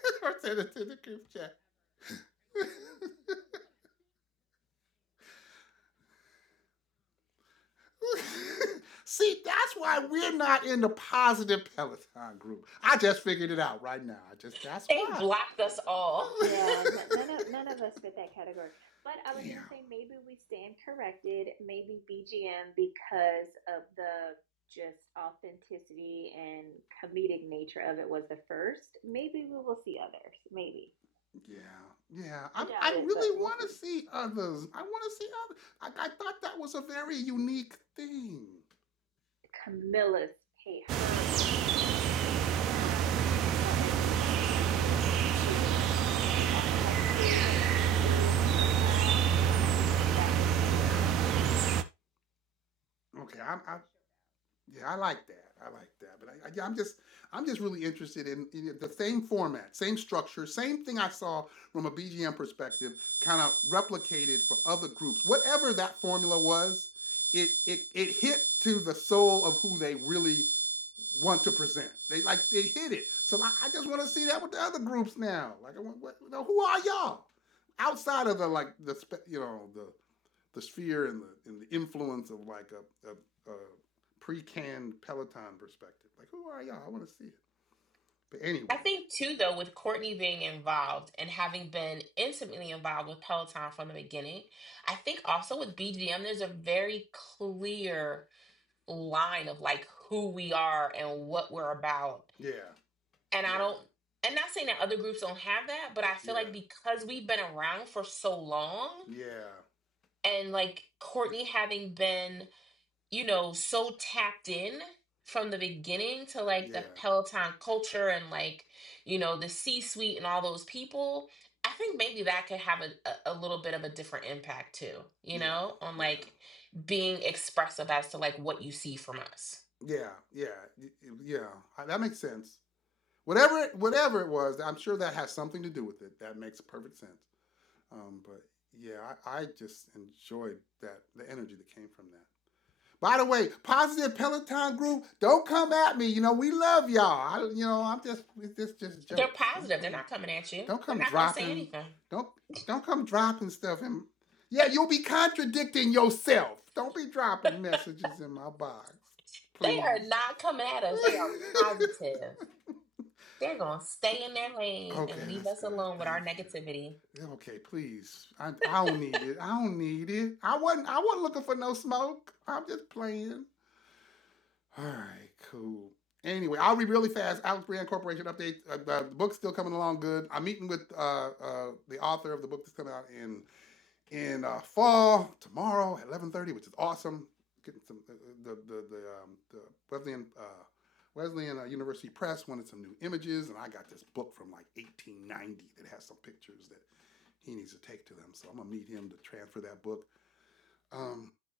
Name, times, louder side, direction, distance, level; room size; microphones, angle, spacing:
voice 1, 0.0-1.5 2.0-2.2 2.5-3.4 8.0-8.8 9.1-12.3 12.8-15.2 16.2-17.2 19.3-19.7 31.5-37.7 38.0-38.6 50.7-51.2 53.1-53.8 54.7-62.9 63.2-66.8 67.3-70.5 71.1-77.2 77.8-79.9 80.5-83.2 83.5-83.8 84.2-85.9 86.3-87.3 88.3-88.7 102.4-102.7 106.3-106.5 109.1-109.6 116.7-116.9 125.3-125.5 126.0-126.1 129.8-132.4 133.3-137.1 137.9-138.4 138.8-142.2 143.0-149.2 149.8-149.9 150.7-151.7 152.1-152.3 152.7-154.0 154.5-157.8 158.2-158.9 159.6-159.9 160.9-161.9 162.4-162.8 163.2-163.4 164.9-166.2 167.1-172.2 172.5-173.5 174.7-175.9 176.2-183.4 184.1-187.3 187.9-189.6 189.9-190.6 191.2-193.8 194.1-196.3 197.5-200.0 200.9-201.3, left 6 dB, 25° left, 1.0 m, -33 dB
voice 2, 14.5-16.4 16.7-16.8 88.7-98.2 98.9-102.2 103.3-103.8 104.2-109.0 110.2-110.7 111.0-112.5 113.1-114.9 115.3-129.6 149.1-151.9 152.5-152.6 154.6-154.7 157.7-157.8 159.3-161.3 161.5-161.7 162.0-162.3 163.4-166.9 168.6-168.7 169.1-169.2, right 2 dB, 5° right, 1.7 m, -34 dB
voice 3, 16.4-24.3 24.7-30.1 30.5-30.8 32.5-33.7 39.5-40.3 40.6-42.2 42.7-45.0 45.3-51.6, right 10 dB, 60° right, 0.9 m, -37 dB
sound 1, 40.9-51.8, right 8 dB, 35° right, 0.7 m, -28 dB
sound 2, 62.7-74.4, right 3 dB, 80° right, 1.1 m, -31 dB
12.0 x 5.5 x 3.1 m
figure-of-eight pair, 90°, 0 cm